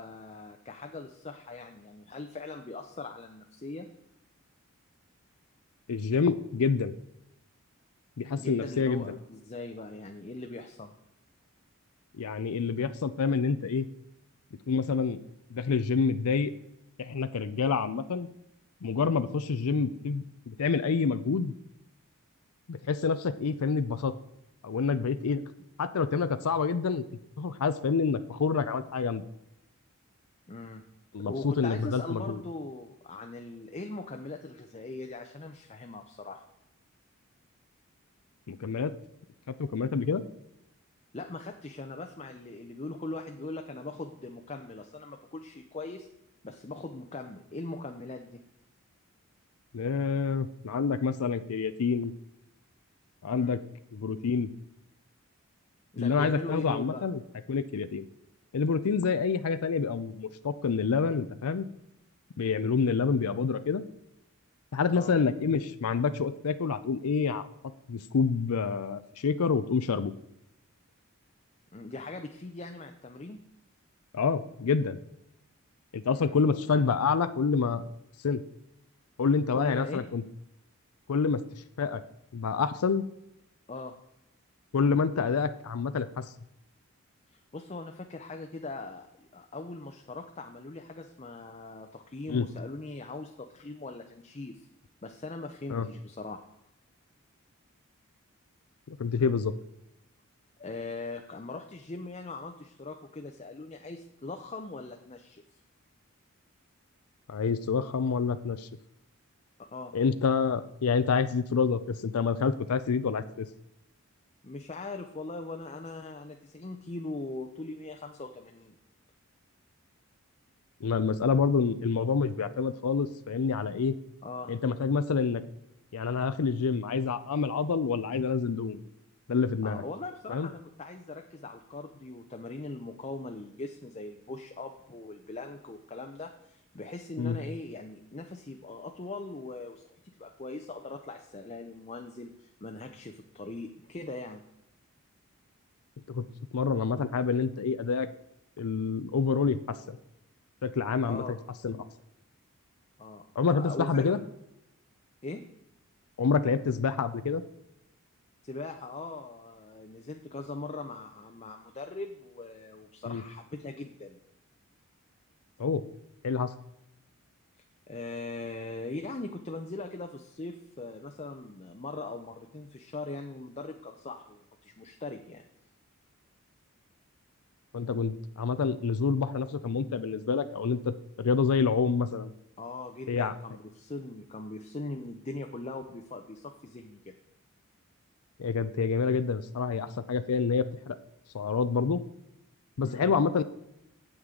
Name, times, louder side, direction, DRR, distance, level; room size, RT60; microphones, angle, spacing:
voice 1, 0.0-3.9 8.4-10.9 30.5-30.8 31.2-36.4 41.1-46.1 46.4-48.4 53.3-53.6 55.9-57.1 62.9-63.0 64.9-65.1 71.7-73.4 76.1-76.4 76.7-76.8 79.6-80.0 83.7-83.9 87.3-89.1 89.3-94.7 95.0-96.4 100.6-105.6 109.7-110.0 114.4-118.8 124.2-124.5 129.6-144.4 151.0-151.3 153.0-154.2 155.2-155.4 158.4-164.2 167.9-175.4 182.6-187.2 192.8-193.1, left 3 dB, 30° left, 4 dB, 0.5 m, -40 dB
voice 2, 5.9-6.9 8.2-9.2 12.2-13.9 14.7-15.2 15.5-16.5 17.0-18.3 18.8-21.5 22.7-24.1 24.6-25.4 25.8-27.0 27.4-29.2 31.1-32.4 38.5-38.9 39.5-40.2 49.7-52.1 53.2-53.6 53.9-54.5 56.0-57.2 57.5-58.0 58.5-61.7 62.4-63.8 64.7-67.4 67.9-70.1 74.1-75.0 75.9-77.8 78.2-78.4 79.2-80.2 81.1-81.4 81.8-82.0 82.3-83.0 84.7-86.3 92.3-92.5 95.7-95.9 98.9-99.5 107.3-108.7 109.9-113.5 120.8-123.9 124.5-125.4 125.9-128.8 129.3-129.8 130.3-130.5 137.2-137.4 146.1-146.2 146.5-148.1 148.6-149.6 149.9-150.0 150.6-151.4 151.6-151.8 153.4-154.2 156.2-157.4 163.0-163.2 165.6-165.8 166.2-166.5 177.7-182.3 183.1-183.3 188.4-191.0 191.3-192.0 192.8-193.5, left 5 dB, 90° left, 12 dB, 0.5 m, -27 dB
8.9 x 7.9 x 3.7 m, 0.82 s
head